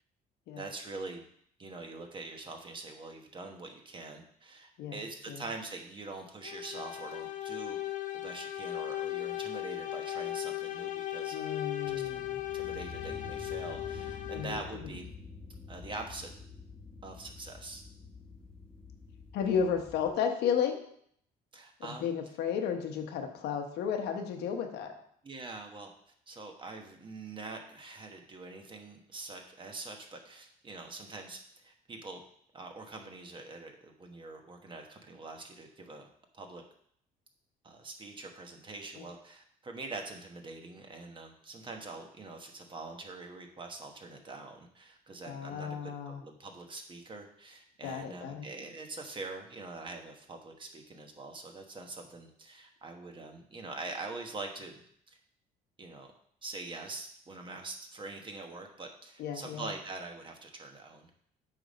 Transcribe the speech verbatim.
Yeah. That's really you know, you look at yourself and you say, "Well, you've done what you can." Yes, It's the yes. times that you don't push yourself or don't do the best you can or or you're intimidated by trying something new because you're just Mm. intimidated that you may fail, and that would Mhm. be, uh, the opposite of success. Have you ever felt that feeling of being Um, afraid, or did you kinda plow through it? How did you deal with that? yeah, well, so I've not had to do anything such as such, but, you know, sometimes people, uh, or companies at at a when you're working at a company will ask you to give a a public, uh, speech or presentation. Well, for me, that's intimidating, and, um, sometimes I'll you know, if it's a voluntary request, I'll turn it down because I'm I'm not a good Ah, public public speaker, got and, it, um, got I it. it's a fair you know, I have public speaking as well, so that's not something I would, um you know, I I always like to you know, say yes when I'm asked for anything at work, but Yeah, something yeah. like that I would have to turn down.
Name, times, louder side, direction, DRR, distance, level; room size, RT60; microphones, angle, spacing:
voice 1, 0.6-1.3 1.6-7.8 8.1-11.3 11.9-12.2 12.5-15.1 15.7-16.3 17.0-17.8 21.5-22.1 25.2-25.9 26.3-32.2 32.5-36.1 36.3-36.6 37.6-54.8 55.1-55.2 55.8-56.1 56.4-61.1, right 3 dB, 30° right, 3 dB, 1.2 m, -44 dB
sound 1, 6.4-14.8, left 13 dB, 45° left, 1.2 m, -37 dB
voice 2, 11.3-12.4 14.3-14.9 19.3-20.8 21.8-24.9 39.0-39.1 45.2-46.2 47.8-48.5 59.2-59.7, left 7 dB, 80° left, 4 dB, 1.1 m, -33 dB
sound 2, 11.9-20.1, left 4 dB, 5° left, 1.3 m, -48 dB
8.0 x 3.6 x 5.3 m, 0.66 s
cardioid pair, 110°, 17 cm